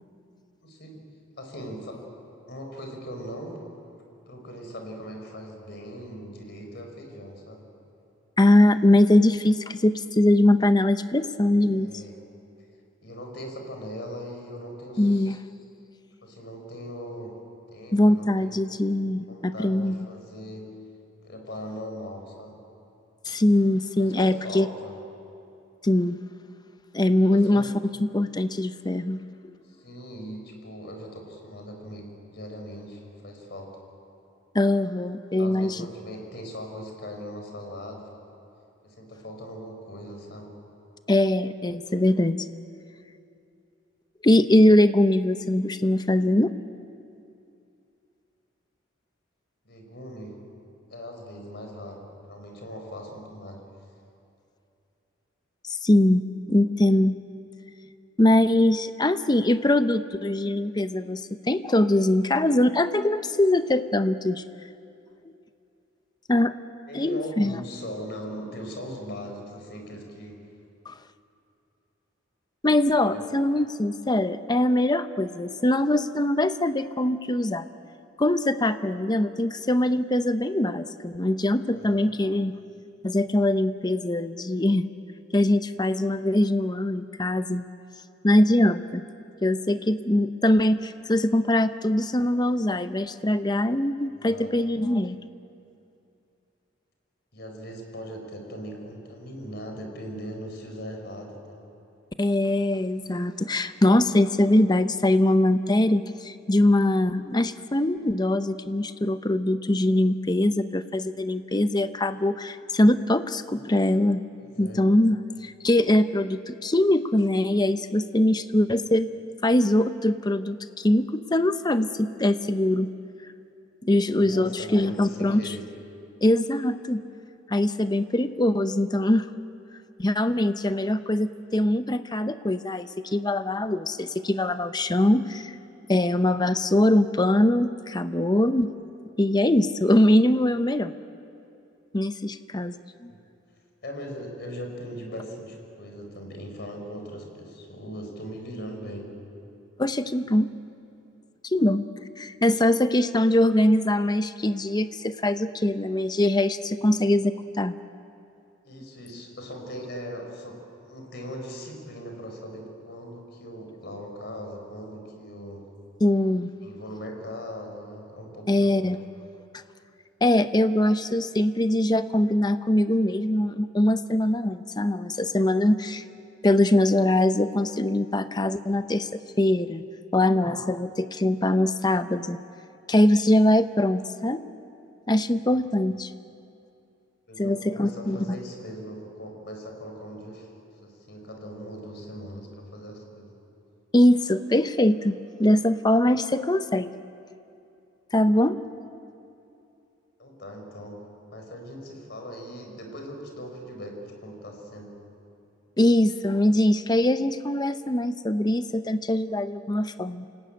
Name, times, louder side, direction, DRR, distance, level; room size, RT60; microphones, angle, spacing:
voice 1, 0.6-1.0 1.4-2.1 2.5-3.6 4.3-7.6 11.7-12.1 13.0-15.4 16.2-17.4 17.7-18.6 19.3-20.7 21.2-22.6 24.0-25.0 27.3-27.7 29.8-33.8 35.4-38.1 38.8-40.5 49.6-50.4 50.9-53.6 66.9-70.4 73.1-73.2 81.7-81.9 94.3-94.5 97.3-101.6 114.4-114.8 124.1-125.6 143.1-143.2 143.8-149.1 158.6-165.6 166.6-168.9 187.3-190.5 190.8-193.3 200.2-201.0 201.3-204.9, equal, 60° left, 3 dB, 4.7 m, -39 dB
voice 2, 8.4-11.9 15.0-15.4 17.9-20.0 23.3-24.7 25.8-26.2 26.9-27.6 28.0-29.2 34.5-35.9 41.1-42.5 44.2-46.5 55.8-57.1 58.2-61.2 61.5-64.4 66.3-66.5 66.9-67.6 70.9-71.0 72.6-77.7 78.2-82.5 83.0-84.9 85.3-87.6 88.2-89.0 89.4-95.2 102.2-114.2 114.6-119.1 119.4-122.9 123.8-125.4 126.2-127.0 127.5-129.2 130.0-135.5 135.9-138.7 139.2-140.9 141.9-142.8 143.0-143.1 149.8-150.5 151.5-151.9 152.2-157.7 166.0-166.5 168.5-169.0 170.2-176.0 176.4-179.8 180.1-182.4 182.9-184.4 185.1-186.1 187.4-188.2 193.9-196.9 198.1-198.6 205.8-210.3, left 1 dB, 20° left, 11 dB, 0.7 m, -22 dB
28.0 x 18.5 x 8.9 m, 2.7 s
head